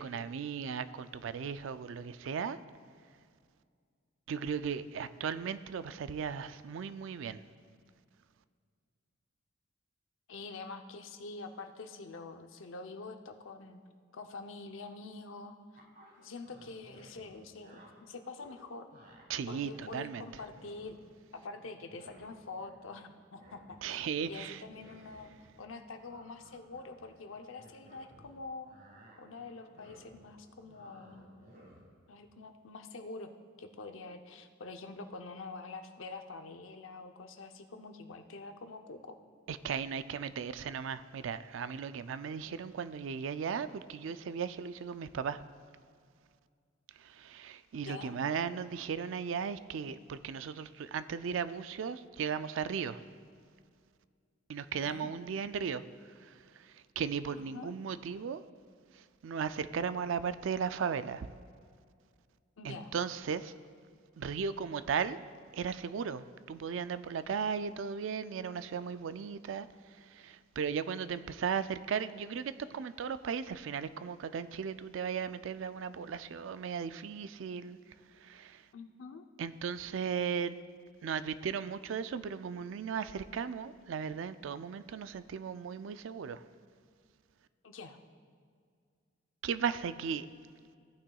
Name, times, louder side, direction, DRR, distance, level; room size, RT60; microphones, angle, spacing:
voice 1, 0.0-2.6 4.3-7.4 19.3-20.2 23.8-24.6 39.5-45.4 47.0-53.0 54.5-55.8 56.2-56.4 56.6-58.4 59.2-61.3 62.6-63.5 64.2-65.2 65.5-69.7 70.1-77.8 78.2-78.6 79.4-80.5 81.0-86.4 89.4-90.3, right 6 dB, 75° right, 13 dB, 0.4 m, -36 dB
voice 2, 10.3-13.8 14.1-15.9 16.2-18.9 19.5-21.0 21.3-24.0 24.3-25.3 25.6-28.8 29.2-31.2 32.1-33.3 33.6-39.2 47.7-48.2 54.7-55.2 57.3-57.8 62.6-62.9 78.7-79.3 87.6-88.0, left 3 dB, 85° left, 7 dB, 0.7 m, -46 dB
sound 1, 15.7-17.9 18.4-18.6 18.9-19.3 19.6-21.1 21.4-23.1 23.3-28.3 28.6-32.0, right 1 dB, 45° right, 1.6 m, -58 dB
16.0 x 8.7 x 2.3 m, 2.1 s
head